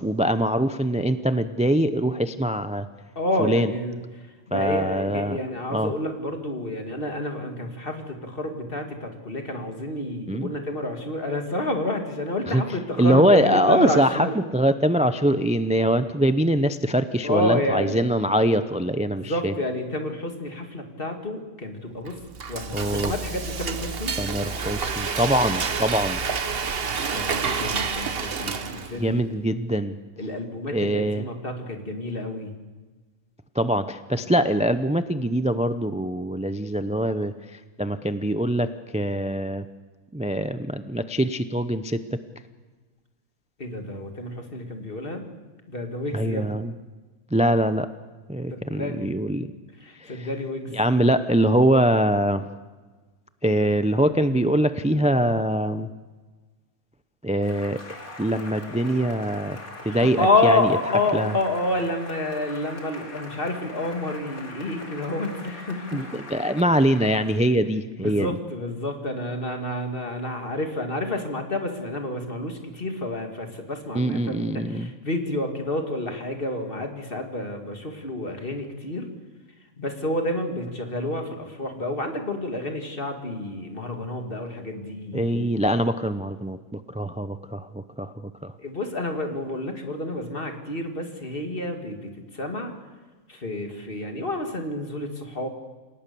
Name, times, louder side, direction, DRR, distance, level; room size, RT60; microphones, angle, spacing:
voice 1, 0.0-2.9 3.4-3.7 4.5-5.4 5.7-5.9 10.3-10.5 12.5-12.6 13.0-19.5 22.7-23.1 24.2-26.2 29.0-29.9 30.7-31.2 33.5-39.6 40.1-42.2 46.1-46.7 47.3-47.9 48.3-49.5 50.0-50.3 50.7-52.5 53.4-55.9 57.2-57.8 58.2-59.6 59.8-60.7 61.1-61.3 65.9-68.3 73.9-74.9 85.1-88.5, right 1 dB, 10° right, 11 dB, 0.4 m, -23 dB
voice 2, 3.2-4.0 4.5-14.3 17.2-18.0 19.1-22.2 22.5-24.2 27.1-29.3 30.2-32.5 43.6-45.2 45.7-46.6 48.6-49.1 49.8-50.8 59.8-66.1 68.0-79.1 79.8-85.5 88.6-92.7 93.3-95.5, left 1 dB, 40° left, 4 dB, 2.6 m, -29 dB
Frying (food), 22.1-29.1, right 5 dB, 45° right, 1.2 m, -29 dB
Cheering / Applause, 57.4-67.5, left 2 dB, 80° left, 3.4 m, -41 dB
28.5 x 17.5 x 7.0 m, 1.3 s
omnidirectional pair, 1.5 m